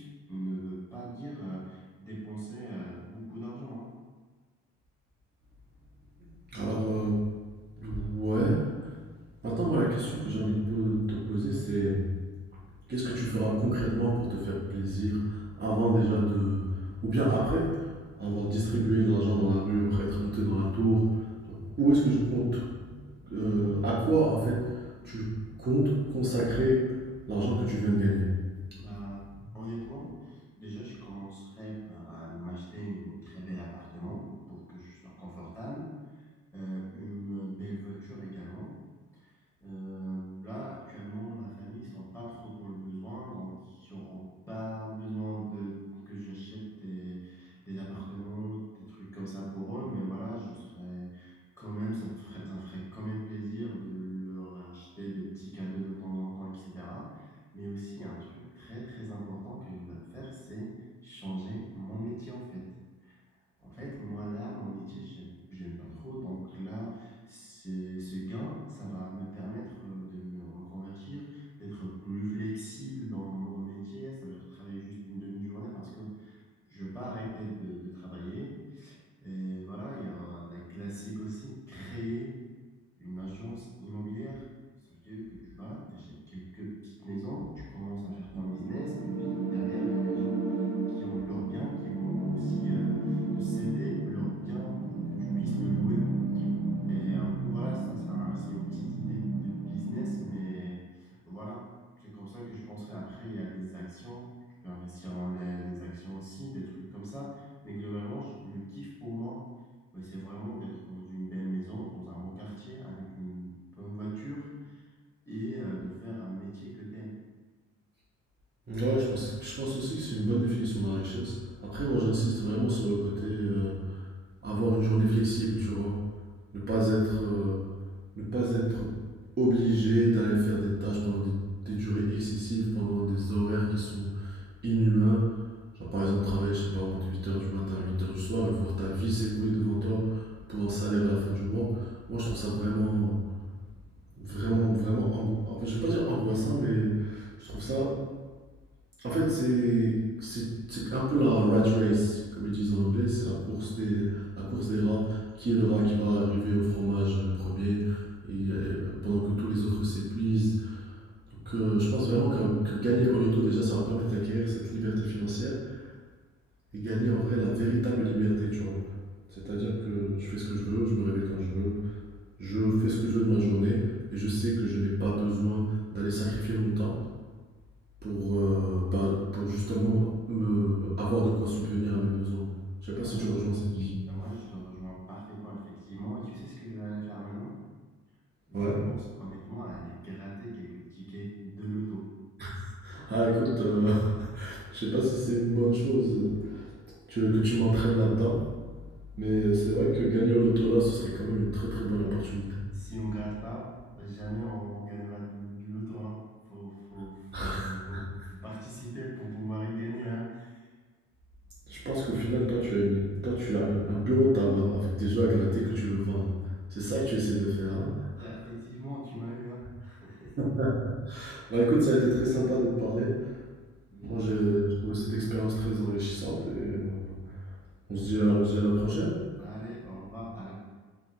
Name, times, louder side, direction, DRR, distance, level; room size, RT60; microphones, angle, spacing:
voice 1, 0.0-3.9 28.8-29.3 29.5-36.2 36.5-38.8 39.2-39.3 39.6-62.6 63.0-63.2 63.6-76.4 76.7-82.3 83.0-84.4 84.9-96.0 96.3-96.5 96.9-101.6 102.0-104.3 104.6-109.4 109.9-114.9 115.2-117.1 182.9-183.3 184.1-187.6 188.5-192.1 201.9-202.3 202.7-203.7 203.9-206.2 206.5-210.7 218.2-220.5 223.9-224.5 229.4-230.6, right 1 dB, 10° left, -7 dB, 1.1 m, -40 dB
voice 2, 6.5-7.3 7.8-9.0 9.4-12.0 12.9-28.3 118.7-124.1 124.4-126.0 126.5-127.6 128.2-129.0 129.4-131.4 131.6-135.4 135.8-143.2 144.2-148.0 149.0-161.0 161.5-165.9 166.7-168.9 169.3-172.0 172.4-177.1 178.0-182.5 182.8-184.0 188.5-188.9 192.4-196.7 197.1-198.5 199.2-202.6 207.3-208.0 211.7-218.3 220.4-223.4 224.0-227.5 227.9-229.3, right 1 dB, 35° right, -7 dB, 0.7 m, -28 dB
sound 1, 88.3-100.3, right 3 dB, 75° right, 0.6 m, -32 dB
2.8 x 2.6 x 2.6 m, 1.4 s
cardioid pair, 90°, 30 cm